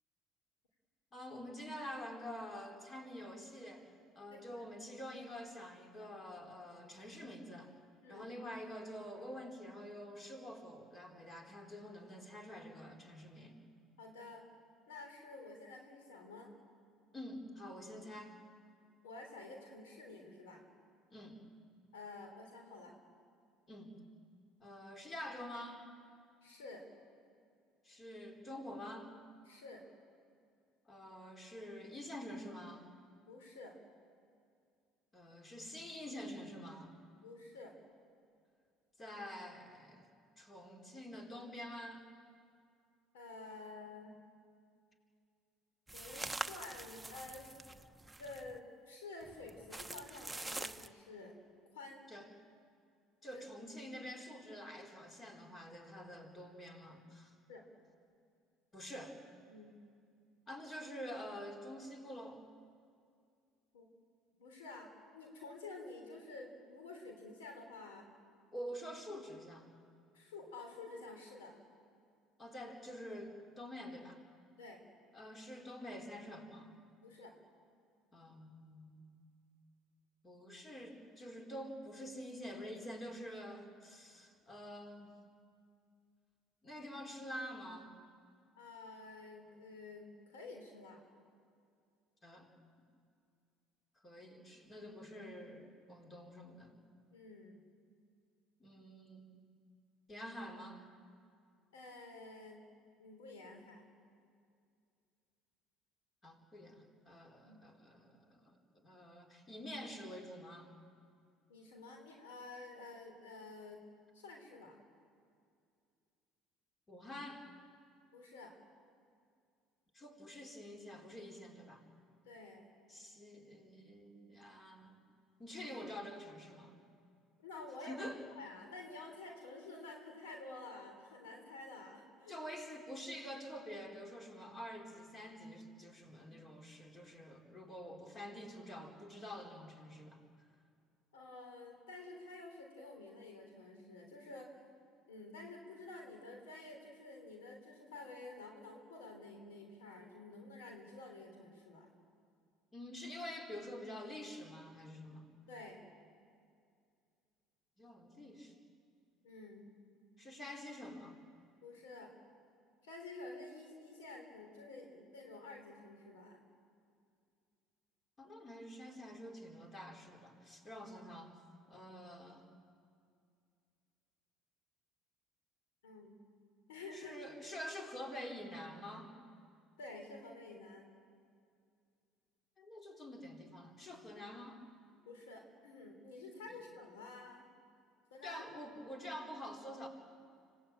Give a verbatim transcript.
呃，我们今天来玩个猜谜游戏。呃，就我们其中一个想一个呃城市名字，然后另外一个就问问题，然后用是或否来回答，看最后能不能猜出来这个城市名。好的，那是我现在开始想吗？嗯，好，我先猜。我要想一个城市名是吧？嗯呃，我想好了，嗯，呃，是亚洲吗？是是中国吗？是呃，是一线城市吗？不是呃，是新一线城市吗？不是在重庆的东边吗？呃，不算呃呃是水平方向宽还是宽？就就重庆那边竖直哪一条线的话，在它的东边吗？是不是嗯啊，那就是呃中西部喽。不不是啊，你重庆你就是如果水平线的话，我我说竖直向，竖哦竖直向是的，哦，在就是东面对吧？对，呃，是东北三省吗？不是嗯，不是，就是东不是新一线，也不是一线，就是呃那个地方吃辣吗？啊呃可以吃辣，呃，可以吃，那就不是广东什么的。嗯。嗯，沿海吗？嗯，嗯不沿海，啊，不一样。呃呃呃，以面食为主吗？以什么面？呃呃呃，算是吧，武汉不是，说不是新一线，不是一线，对吧？对，西安，你确定我知道这个城市吗？那我也不知道呀。那你要猜城市，那可太多了，那很难猜的。就我意思不是一个特别，比如说什么二级、三级，就什么那种市，就是如果我不翻地图找不知道的那种城市吧。嗯，但是它又是挺有名的一个城市，就是，嗯，但是不知道你的专业，就是你的知识范围囊不囊括到那那一片儿，就是能不能让你知道这个城市吧？嗯，是因为比如说比较历史吗？还是什么？对，比较有历史，嗯，是山西省吗？不是，山西省是一一线城，就是那种二级城市吧？啊，那还是山西还是有挺多大市的吧？让我想想，呃，嗯。是是是河北以南吗？对，是河北以南，哎那就这么点地方了，是河南吗？不是，你是猜的省啊，河南，这样我我这样不好缩小。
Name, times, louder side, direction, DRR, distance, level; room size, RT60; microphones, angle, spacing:
voice 1, 1.1-7.7 8.1-13.5 17.1-18.3 21.1-21.4 23.7-24.0 24.6-25.9 27.8-29.2 30.9-32.9 35.1-36.9 39.0-40.1 40.4-42.1 52.1-52.3 53.2-57.3 58.7-59.2 60.5-62.4 68.5-69.7 72.4-74.2 75.1-76.7 78.1-79.1 80.2-85.2 86.6-88.0 92.2-92.5 94.0-96.7 98.6-99.3 100.1-100.8 106.2-110.7 116.9-117.5 119.9-121.8 122.9-124.9 125.4-126.7 127.8-128.2 132.3-140.2 152.7-155.3 157.8-158.5 160.2-161.2 168.2-171.4 171.7-172.4 176.9-179.1 182.6-184.6 186.5-186.6 188.2-189.9, equal, 30° left, 2 dB, 4.2 m, -48 dB
voice 2, 4.3-4.6 8.0-8.3 14.0-14.4 14.9-16.5 19.0-20.6 21.9-22.9 26.4-26.8 29.4-29.8 33.3-33.7 37.2-37.7 43.1-44.2 45.9-47.5 48.2-51.4 51.7-52.1 53.3-53.4 57.5-57.6 59.5-59.7 63.7-63.9 64.4-68.1 70.1-71.6 74.6-74.8 77.0-77.3 88.5-91.0 97.1-97.6 101.7-102.7 103.0-103.8 107.4-107.6 111.5-113.8 114.1-114.8 118.1-118.5 122.2-122.7 127.4-128.0 128.4-132.4 141.1-144.6 145.1-151.9 155.5-155.9 159.2-159.7 161.6-162.1 162.8-166.4 175.8-176.2 176.7-177.2 179.8-180.9 185.0-187.5 188.1-188.4, left 3 dB, 90° left, 3 dB, 3.4 m, -50 dB
sound 1, 45.9-48.6 49.2-50.9, right 2 dB, 10° right, 1.0 m, -45 dB
26.0 x 17.5 x 8.9 m, 2.3 s
hypercardioid pair, 75°, 0 cm